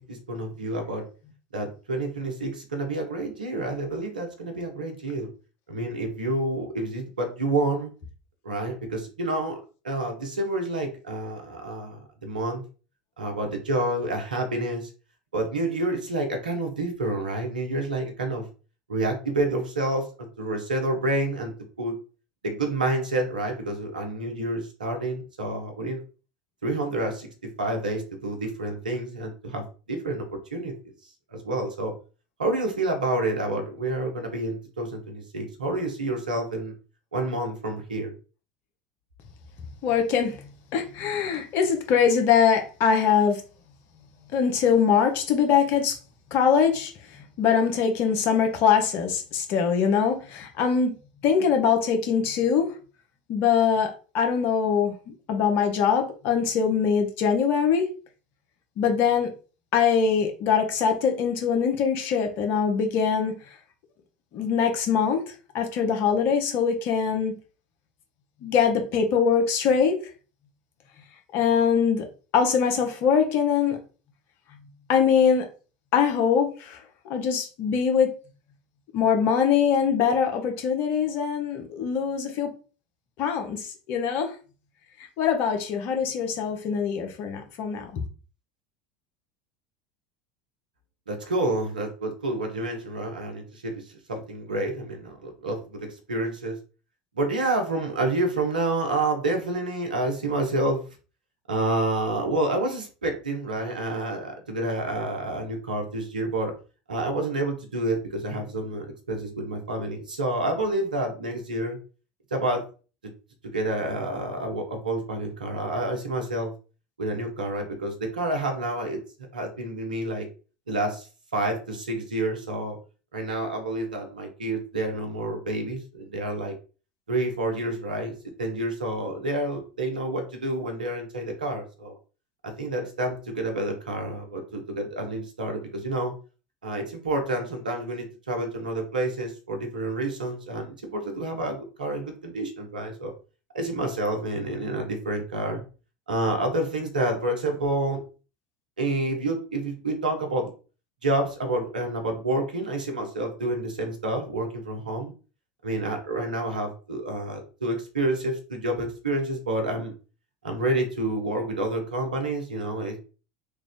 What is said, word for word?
his point of view about that twenty twenty-six is gonna be a great year. I believe that's gonna be a great year. I mean, if you if it's what you want, right? Because you know, uh, December is like uh, uh, the month about the joy and happiness. But New Year is like a kind of different, right? New Year is like a kind of reactivate ourselves and to reset our brain and to put the good mindset, right? Because a new year is starting, so we need three hundred sixty-five days to do different things and to have different opportunities as well. So, how do you feel about it? About where we're gonna be in twenty twenty-six? How do you see yourself in one month from here? Working. Is it crazy that I have until March to be back at s- college, but I'm taking summer classes still, you know? I'm thinking about taking two, but I don't know about my job until mid January. But then I got accepted into an internship and I'll begin next month after the holiday so we can get the paperwork straight and I'll see myself working and I mean I hope I'll just be with more money and better opportunities and lose a few pounds, you know? What about you? How do you see yourself in a year for now, from now? That's cool. That's what cool what you mentioned, right? I need to see this is something great. I mean, a lot lot of good experiences. But yeah, from a year from now, uh, definitely I see myself. Uh, well, I was expecting right uh, to get a, a a new car this year, but uh, I wasn't able to do it because I have some uh, expenses with my family. So I believe that next year it's about to, to get a, a, a Volkswagen car. I, I see myself with a new car, right? Because the car I have now it's has been with me like the last five to six years. So right now, I believe that my kids they are no more babies. They are like three, four years, right? S- Ten years. So they are they know what to do when they are inside the car. So I think that's time to get a better car, uh, but to, to get at least started because you know uh, it's important. Sometimes we need to travel to another places for different reasons, and it's important to have a good car in good condition, right? So I see myself in in, in a different car. Uh, other things that, for example, if you if you- we talk about jobs about and about working, I see myself doing the same stuff, working from home. I mean, I, right now I have uh, two experiences, two job experiences, but I'm I'm ready to work with other companies. You know,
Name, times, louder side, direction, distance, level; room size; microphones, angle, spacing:
voice 1, 0.1-1.0 1.5-5.3 5.7-7.9 8.4-9.6 9.8-12.6 13.2-14.9 15.3-18.5 18.9-20.1 20.4-21.9 22.4-26.0 26.6-30.3 30.5-30.7 31.3-31.9 32.4-36.7 37.1-38.1 91.1-93.8 94.1-96.6 97.1-100.8 101.5-106.5 106.9-111.8 112.3-112.6 113.4-116.5 117.0-119.0 119.3-120.3 120.7-121.1 121.3-122.8 123.1-126.5 127.1-128.1 128.4-131.9 132.4-136.1 136.6-143.1 143.5-145.6 146.1-148.0 148.8-150.5 151.0-155.1 155.6-159.9 160.4-163.0, right 2 dB, 85° right, 0.9 m, -28 dB
voice 2, 39.8-40.4 40.7-43.4 44.3-46.0 46.3-46.9 47.4-51.0 51.2-52.7 53.3-57.9 58.8-59.3 59.7-63.4 64.3-65.2 65.5-67.4 68.4-70.0 71.3-72.1 72.3-73.8 74.9-75.5 75.9-76.8 77.1-78.1 78.9-82.5 83.2-84.3 85.2-88.0, left 7 dB, 55° left, 1.0 m, -23 dB
3.3 x 2.5 x 3.5 m
hypercardioid pair, 75°, 4 cm